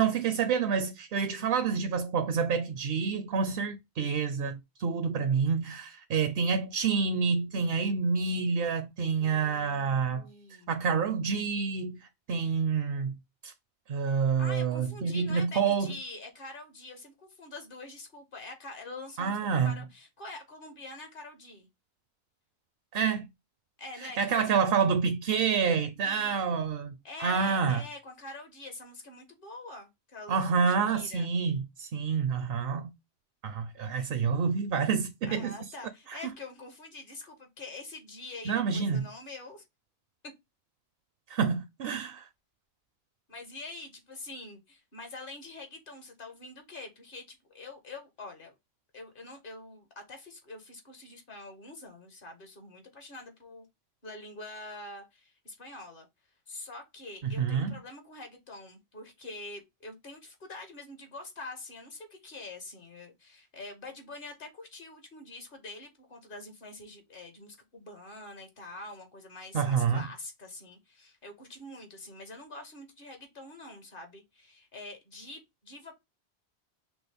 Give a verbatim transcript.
Não fiquei sabendo, mas eu ia te falar das divas pop. A Becky G, com certeza, tudo pra mim. É, tem a Tini, tem a Emília, tem a, a Karol G, tem Ah, eu ah, tem confundi, não é Becky Nicole. G, é Karol G. Eu sempre confundo as duas, desculpa. É a Ca- ela lançou uma música com a Ah, Karol. Qual é? A colombiana é a Karol G. é. É, né? É Que aquela faz que ela fala do Piquet e isso. tal. Ah, É, é, com a Karol G. Essa música é muito boa que ela lançou com a aham, Shakira. sim, sim, aham. Ah, essa aí eu ouvi várias Ah, vezes. tá. É porque eu me confundi, desculpa, porque esse dia aí Não, depois do imagina. nome eu. Mas e aí, tipo assim, mas além de reggaeton, você tá ouvindo o quê? Porque, tipo, eu, eu, olha, eu, eu não, eu até fiz, eu fiz curso de espanhol há alguns anos, sabe? Eu sou muito apaixonada por, pela língua espanhola. Só que eu tenho um Uhum. problema com reggaeton, porque eu tenho dificuldade mesmo de gostar, assim, eu não sei o que que é, assim. eu- é, o Bad Bunny eu até curti o último disco dele por conta das influências de, é, de música cubana e tal, uma coisa mais, mais Aham. clássica, assim. Eu curti muito, assim, mas eu não gosto muito de reggaeton, não, sabe? É, de diva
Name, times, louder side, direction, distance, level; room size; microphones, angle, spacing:
voice 1, 0.0-10.3 10.7-13.2 13.4-13.5 13.9-15.9 19.2-19.8 22.9-23.3 24.0-26.9 27.2-27.8 30.3-32.9 33.4-35.6 36.1-36.2 38.5-39.0 41.3-42.3 57.2-57.7 69.5-70.1, right 6 dB, 70° right, 0.7 m, -28 dB
voice 2, 9.2-10.8 14.4-19.4 19.6-21.7 23.8-24.5 26.0-26.4 27.0-31.3 35.3-39.6 40.2-40.3 43.3-48.5 48.9-53.7 54.0-56.1 56.5-75.9, left 2 dB, 55° left, 1.4 m, -45 dB
6.0 x 2.1 x 3.3 m
omnidirectional pair, 1.1 m